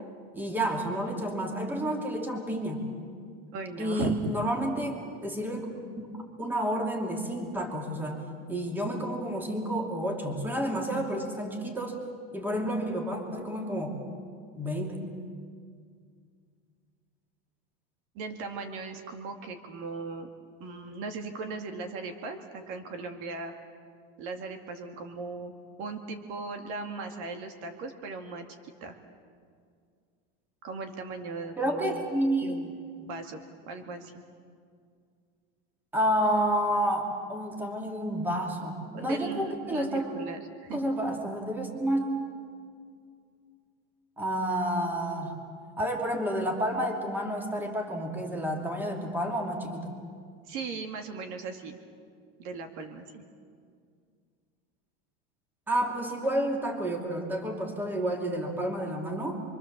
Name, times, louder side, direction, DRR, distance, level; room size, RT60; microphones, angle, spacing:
voice 1, 0.3-2.8 3.8-5.7 6.0-6.1 6.4-8.2 8.5-12.0 12.3-14.0 14.5-15.1 31.6-32.6 35.9-40.1 40.7-42.1 44.2-45.3 45.8-49.9 55.7-59.4, right 1 dB, 5° right, 2 dB, 2.6 m, -30 dB
voice 2, 3.5-4.2 18.1-20.3 20.6-23.5 24.2-25.5 25.8-28.4 28.8-29.0 30.6-32.0 32.4-32.7 33.0-34.1 38.9-40.9 50.4-51.8 52.4-53.2, right 3 dB, 45° right, 5 dB, 2.2 m, -38 dB
28.5 x 24.0 x 7.4 m, 2.2 s
supercardioid pair, 170°, 29 cm